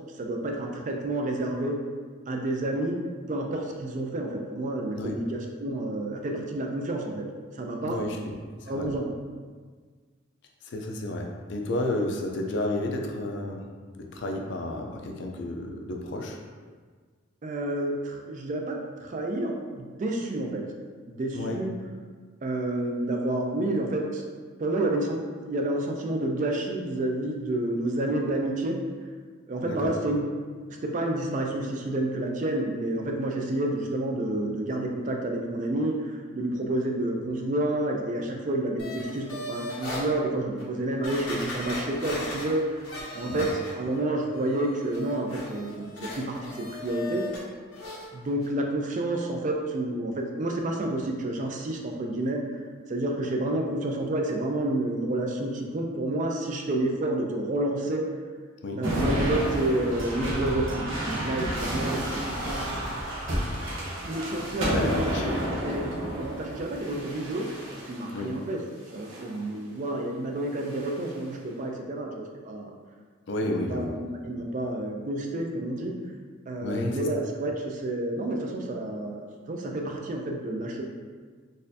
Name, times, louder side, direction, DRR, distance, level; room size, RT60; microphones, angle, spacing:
voice 1, 0.2-1.8 2.3-3.0 3.3-7.3 7.6-8.0 8.7-9.1 17.4-20.6 21.1-21.7 22.4-24.3 24.6-28.8 29.5-30.3 30.8-47.2 48.1-52.5 52.9-58.1 58.8-62.6 64.1-65.2 65.6-65.8 66.1-68.6 68.9-72.7 73.4-75.9 76.5-79.2 79.5-80.8, right 1 dB, 40° right, 1 dB, 0.4 m, -29 dB
voice 2, 7.8-8.8 10.6-13.6 14.0-16.4 21.3-21.6 29.6-29.9 43.3-43.5 58.6-58.9 64.6-65.5 68.1-68.3 73.3-74.0 76.6-77.1, left 1 dB, 60° left, 2 dB, 0.4 m, -31 dB
sound 1, 38.8-40.0 40.6-40.7 41.0-44.0 44.3-47.4 47.7-48.0 48.4-48.5, left 1 dB, 90° left, 0.8 m, -37 dB
sound 2, 58.8-68.2 68.9-69.4 70.5-71.2, right 1 dB, 70° right, 0.8 m, -31 dB
4.0 x 2.5 x 2.6 m, 1.5 s
head